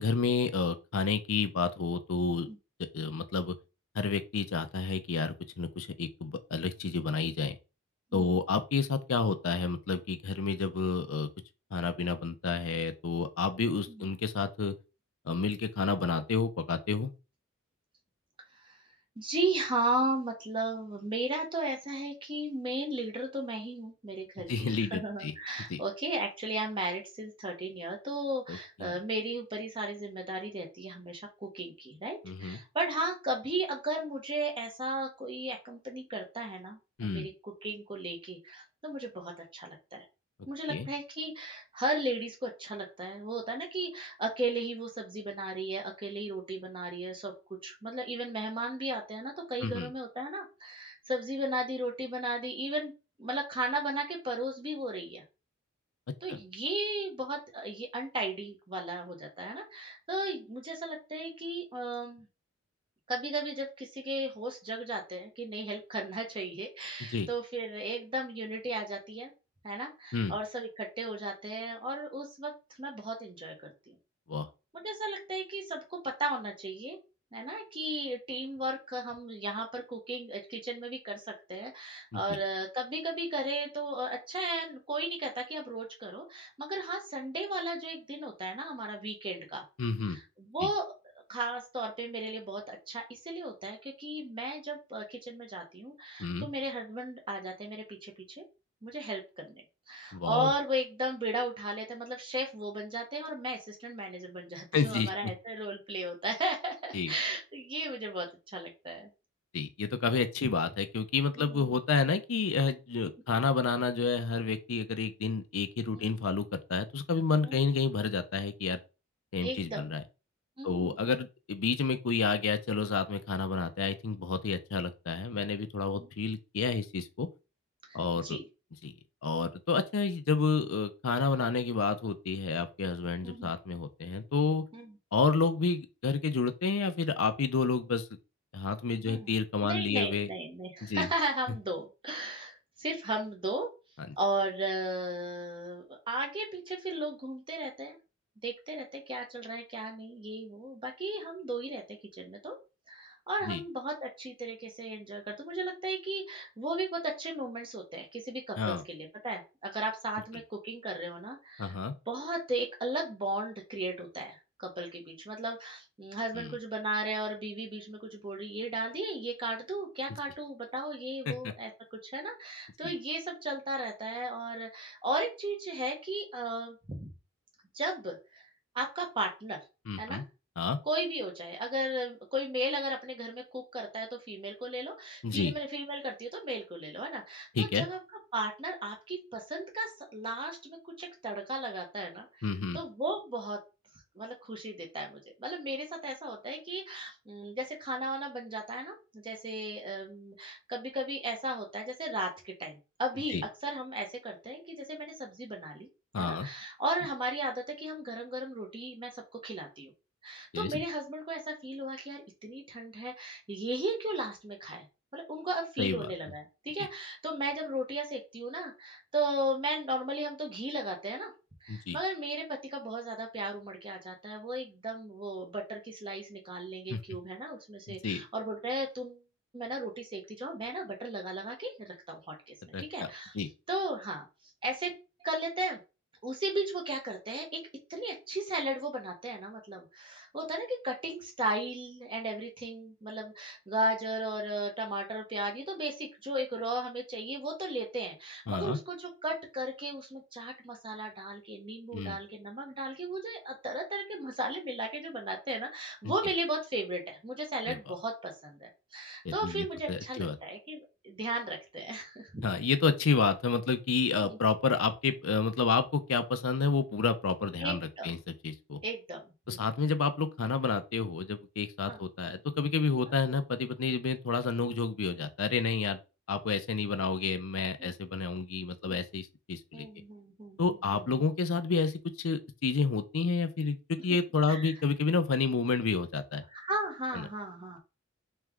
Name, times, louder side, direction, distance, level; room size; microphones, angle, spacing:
voice 1, 0.0-2.5 2.9-3.6 3.9-7.6 8.1-11.3 11.7-14.8 15.3-17.1 24.5-25.3 25.7-25.8 28.5-28.9 32.2-32.6 37.0-37.3 40.7-40.9 49.6-49.9 67.1-67.3 70.1-70.3 74.3-74.5 82.1-82.2 89.8-90.2 96.2-96.5 100.1-100.5 104.7-105.3 106.9-107.1 109.5-118.8 119.3-120.0 120.6-127.3 127.9-128.4 128.8-128.9 129.2-134.6 135.1-138.1 138.5-140.3 140.8-141.1 153.5-153.6 158.6-158.8 161.6-161.9 166.4-166.5 171.3-171.5 172.8-172.9 179.9-180.2 180.6-180.8 185.2-185.5 187.5-187.8 192.4-192.8 203.3-203.4 206.1-206.5 210.5-210.7 215.8-216.1 221.7-222.0 226.9-227.0 227.9-228.2 232.7-233.5 248.5-248.8 251.9-252.2 256.0-256.1 257.7-257.8 259.2-260.4 262.4-268.2 268.4-268.8 269.5-276.0 276.3-279.9 280.6-286.4 287.1-287.2, left 5 dB, 90° left, 0.6 m, -30 dB
voice 2, 19.2-40.0 40.5-47.4 47.6-52.9 53.2-55.2 56.2-62.3 63.1-69.3 69.6-73.9 74.7-77.0 77.3-89.7 90.0-90.9 91.3-98.4 98.8-99.6 99.9-109.1 111.4-111.6 115.9-116.1 117.4-117.6 119.4-119.8 120.6-121.0 125.9-126.1 127.9-128.4 133.2-133.5 134.7-134.9 139.1-139.3 139.6-143.7 144.2-148.0 148.4-152.6 152.9-161.7 162.1-177.1 177.7-178.5 178.7-179.6 180.0-180.2 180.9-188.0 188.3-192.5 192.7-193.6 194.1-205.9 206.2-209.9 210.2-214.8 215.1-221.3 221.6-229.2 229.5-233.4 233.7-234.2 234.6-234.9 235.2-235.8 236.2-237.6 237.9-262.4 264.2-264.4 267.6-268.1 268.8-269.7 271.9-272.0 277.8-277.9 278.8-279.0 279.7-280.6 280.9-281.0 284.5-284.7 286.5-287.8, right 1 dB, 25° right, 0.9 m, -36 dB
3.5 x 3.2 x 3.5 m
head